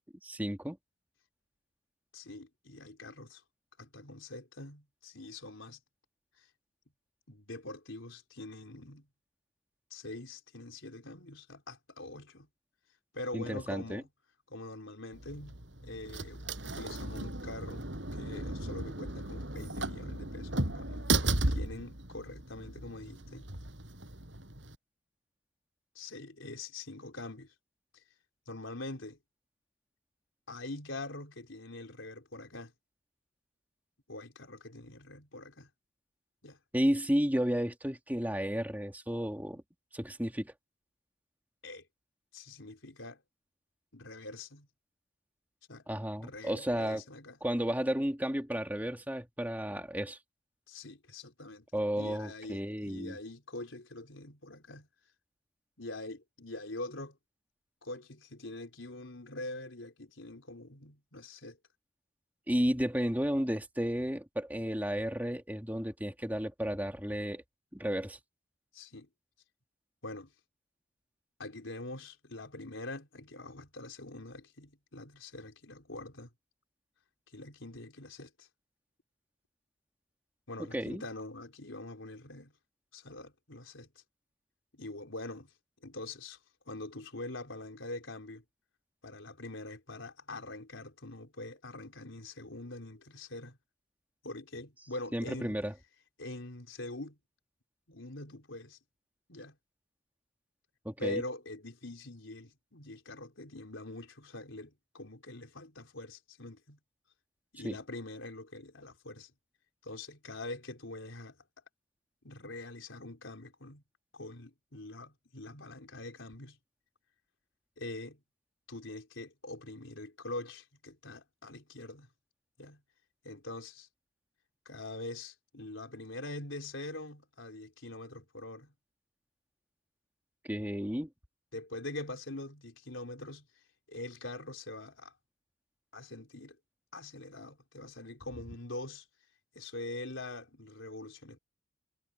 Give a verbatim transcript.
Cinco. Sí, y hay carros hasta con Z. Sí, son más deportivos, tienen seis, tienen siete cambios, a- hasta ocho. Pero bueno, Interesante, ¿eh? como, como normalmente eh, utilizamos un carro que solo que cuesta como veinte millones de pesos, tienen correctamente, como dijiste, seis, eh, cinco cambios. Normalmente hay carros que tienen el rever por acá, o hay carros que tienen el rever por acá. Ya. Y sí, yo había visto es que la R, eso, ¿eso qué significa? E si significa reversa, o sea, Ajá. O re, le sea, dicen acá. cuando vas a dar un cambio para reversa es para eso. Sí, exactamente. Y Ok. hay, y hay coches que lo tienen por acá. Y hay, y hay otros coches que tienen aquí un rever y aquí tienen como una seta. Y dependiendo de donde esté, pa- eh, la R es donde tienes que darle para darle reversa. Sí. Bueno, aquí tenemos la primera, aquí abajo está la segunda, aquí la tercera, aquí la cuarta, aquí la quinta y aquí la sexta. Bueno, Ok. la quinta no, aquí vamos a poner rever, o sea, la, la sexta. Y bu- bueno, entonces, cuando tú subes la palanca de cambio, para la primera es para arrancar, tú no puedes arrancar ni en segunda ni en tercera, porque, bueno, Siempre en, primera. en segunda tú puedes, ya, Ok. pero es difícil y el, y el carro te tiembla mucho, o sea, le- como que le falta fuerza, ¿sí me entiendes? Y la Sí. primera es lo que le da la fuerza. Entonces, cada vez que tú vayas a a realizar un cambio con, con la, la palanca de cambios, eh, tú tienes que oprimir el clutch que está a la izquierda, ¿ya? Entonces, cada vez, la primera es de cero a diez kilómetros por hora. Ok. Después de que pasen los diez kilómetros, el carro se va a, a sentir acelerado. Te va a salir como un dos. Eso es las revoluciones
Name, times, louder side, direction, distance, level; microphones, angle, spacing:
voice 1, 0.2-0.8 13.3-14.0 36.7-39.6 39.9-40.5 45.9-47.0 47.4-50.2 51.7-53.2 62.5-67.4 67.7-68.2 80.6-81.0 95.1-95.7 100.8-101.2 107.6-107.8 130.4-131.1, equal, 10° right, 2.5 m, -32 dB
voice 2, 2.1-3.4 3.8-5.8 6.4-6.5 7.3-9.1 9.9-12.5 13.1-14.1 14.5-21.1 21.5-23.5 25.9-27.5 28.5-29.2 30.5-32.7 34.1-35.7 36.4-36.6 41.6-41.8 42.3-43.2 43.9-44.7 45.7-45.8 46.2-47.4 50.7-54.9 55.8-57.2 57.8-61.6 68.7-69.1 70.0-70.3 71.4-76.3 77.3-78.5 80.5-82.5 82.9-83.9 84.7-85.5 85.8-86.4 86.7-88.4 89.0-93.6 94.2-95.6 96.2-97.2 97.9-98.8 99.3-99.6 101.0-106.8 107.5-109.3 109.8-111.4 112.2-113.8 114.1-116.6 117.8-118.2 118.7-122.1 122.6-122.8 123.2-123.9 124.7-128.7 131.5-133.5 133.9-135.1 135.9-136.6 136.9-139.0 139.5-141.4, left 2 dB, 85° left, 4.2 m, -44 dB
sound 1, 15.1-24.8, right 2 dB, 70° right, 5.8 m, -35 dB
head